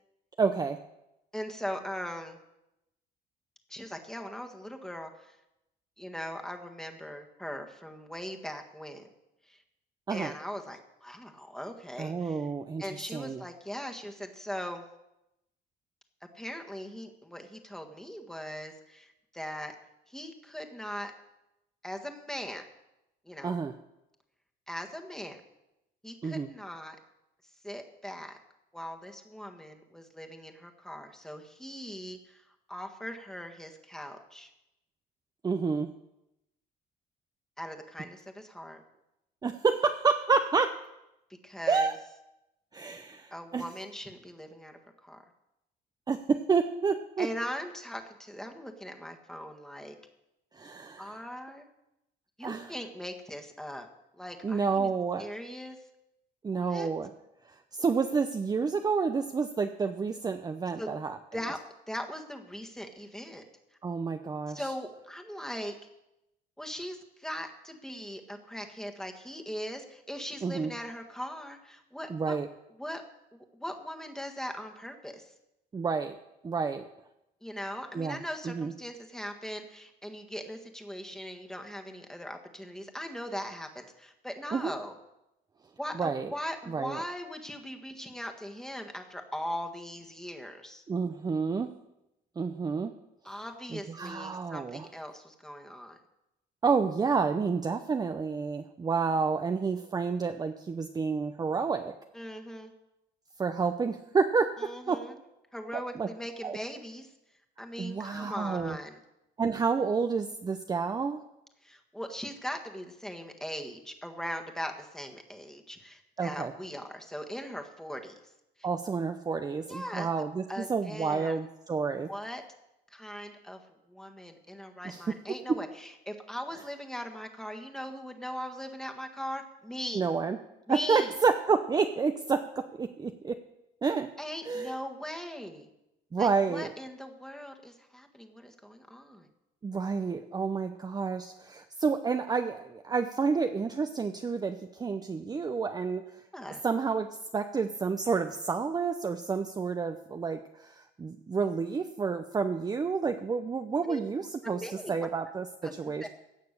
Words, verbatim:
Okay. And so, um, she was like, "Yeah, when I was a little girl, you know, I remember her from way back when." Uh-huh. And I was like, "Wow, okay." Oh, And she was interesting. like, "Yeah," she said, "So apparently he what he told me was that he could not as a man, you know, Uh-huh. as a man, he could Mhm. not sit back while this woman was living in her car. So he offered her his couch Mhm. out of the kindness of his heart because a woman shouldn't be living out of her car." And I'm talking to, I'm looking at my phone like, are you can't make this up. Like, are you No. serious? What? No. So was this years ago or this was like the recent event So that that happened? that was the recent event. Oh my gosh. So I'm like, well, she's got to be a crackhead like he is if she's living Mhm. out of her car. What what Right. what what woman does that on purpose? Right. Right. You know, I mean, I Yeah. know Mhm. circumstances happen and you get in a situation and you don't have any other opportunities. I know that happens. But Mhm. no. Why uh, Right. why Right. why would you be reaching out to him after all these years? Mhm. Mhm. Obviously, something Wow. else was going on. Oh, yeah, I mean, definitely. Wow, and he framed it like he was being heroic Mhm. for helping her. Mhm. Oh my Heroically making babies. I mean, come wow. on. And how old is this gal? Well, she's got to be the same age, around about the same age that Okay. we are. So in her forties. Also in her forties. Yeah, so Wow, this is a again, wild story. what kind of woman in her right mind? Ain't no way. If I was living out of my car, you know who would know I was living out my car? No Me. one. Me. Exactly, exactly. Ain't no way. Like, what Right, in the world is happening? What is going on? right. Oh my gosh. So and I I find it interesting too that he came to you and Yeah. somehow expected some sort of solace or some sort of like relief or from you. Like what, what What were do you you want from supposed to me? say What am about I this supposed to say? situation?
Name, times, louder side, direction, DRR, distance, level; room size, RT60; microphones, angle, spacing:
voice 1, 0.4-0.8 10.1-10.3 12.0-13.4 23.4-23.7 26.2-26.5 35.4-35.9 39.4-40.8 41.7-41.9 42.7-43.6 46.1-47.3 50.5-51.2 52.4-52.7 54.4-55.3 56.4-57.1 57.7-61.2 63.8-64.7 70.4-70.7 72.1-72.5 75.7-76.2 76.4-76.8 77.9-78.7 84.5-84.7 85.9-86.3 86.7-87.0 90.9-91.7 92.4-92.9 93.7-94.9 96.6-101.9 103.4-104.5 104.9-105.0 106.0-106.1 106.4-106.6 107.8-108.8 109.4-111.2 116.2-116.5 118.6-122.1 124.8-125.1 129.9-130.4 130.7-133.4 133.8-134.1 134.4-134.8 136.1-136.7 139.6-146.0 146.6-147.1 147.3-155.5 155.7-156.1, right 5 dB, 25° right, 7 dB, 0.6 m, -29 dB
voice 2, 1.3-2.4 3.7-5.4 6.0-9.1 9.5-9.6 10.1-12.5 12.8-14.8 16.3-19.7 20.1-21.1 21.8-22.6 23.2-23.6 24.7-25.4 26.0-27.0 27.6-28.4 28.7-34.5 37.6-38.8 41.4-41.9 43.3-45.2 47.2-49.9 51.0-51.6 52.4-53.9 54.2-54.9 55.2-55.8 56.5-56.9 60.8-60.9 61.3-61.6 61.9-63.4 64.5-65.7 66.6-72.4 72.8-73.0 73.3-75.3 77.4-84.9 85.8-90.8 93.2-96.0 102.1-102.7 104.6-105.1 105.5-107.1 107.6-109.0 111.6-118.2 119.7-120.1 120.5-121.4 122.1-122.4 122.9-123.6 123.9-130.1 130.7-131.2 134.2-135.7 136.2-139.3 146.3-146.6 153.8-154.0 154.4-155.1 155.6-155.7 156.0-156.1, equal, 5° left, 4 dB, 1.6 m, -40 dB
16.5 x 6.7 x 6.6 m, 0.89 s
cardioid pair, 110°, 17 cm